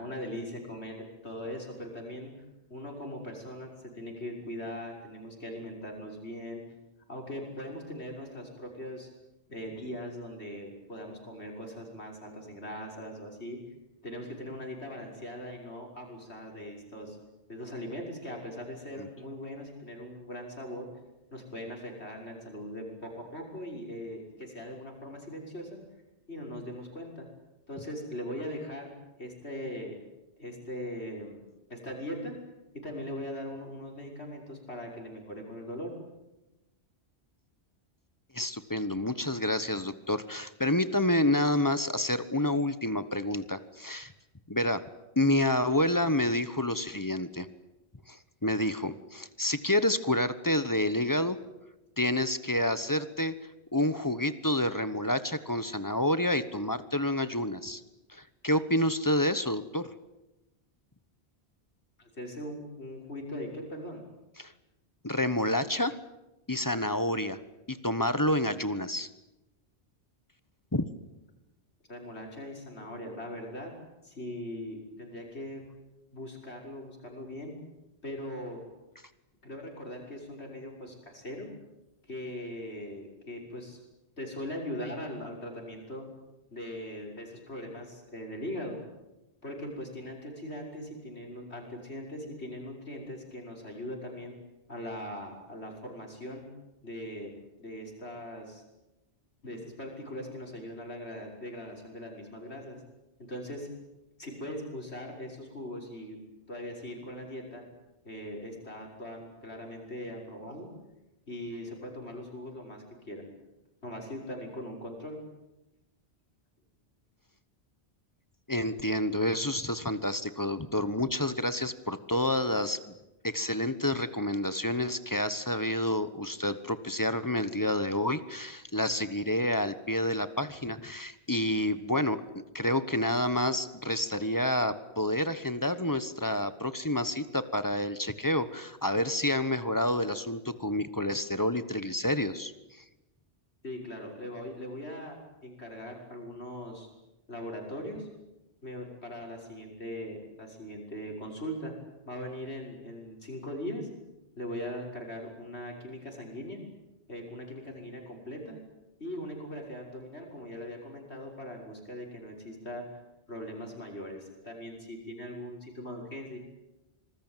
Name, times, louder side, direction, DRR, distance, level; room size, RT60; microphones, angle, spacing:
voice 1, 0.0-2.3 2.7-6.6 7.1-9.1 9.5-13.6 14.0-17.2 17.5-20.9 21.3-25.8 26.3-27.3 27.7-28.9 29.2-30.0 30.4-31.4 31.7-32.3 32.7-35.9 62.0-64.0 71.9-73.7 74.0-75.6 76.1-77.5 78.0-78.6 79.4-81.5 82.1-83.8 84.2-86.0 86.5-88.8 89.4-94.3 94.7-96.5 96.8-97.3 97.6-98.6 99.4-102.8 103.2-103.7 104.2-106.2 106.5-107.6 108.0-110.7 111.3-113.2 113.8-115.2 143.6-145.2 145.4-146.9 147.3-148.1 148.6-151.7 152.1-153.9 154.4-156.6 157.1-158.6 159.0-162.8 163.3-166.4, equal, 90° left, 1 dB, 6.5 m, -40 dB
voice 2, 38.3-44.1 44.5-44.8 45.2-47.5 48.1-51.4 52.0-53.3 53.7-57.8 58.1-59.9 64.4-64.5 65.0-65.9 66.5-67.4 67.7-69.1 70.7-70.8 118.5-122.9 123.2-132.2 132.5-142.5, left 1 dB, 20° left, 13 dB, 1.1 m, -29 dB
26.5 x 20.5 x 9.1 m, 0.97 s
omnidirectional pair, 1.1 m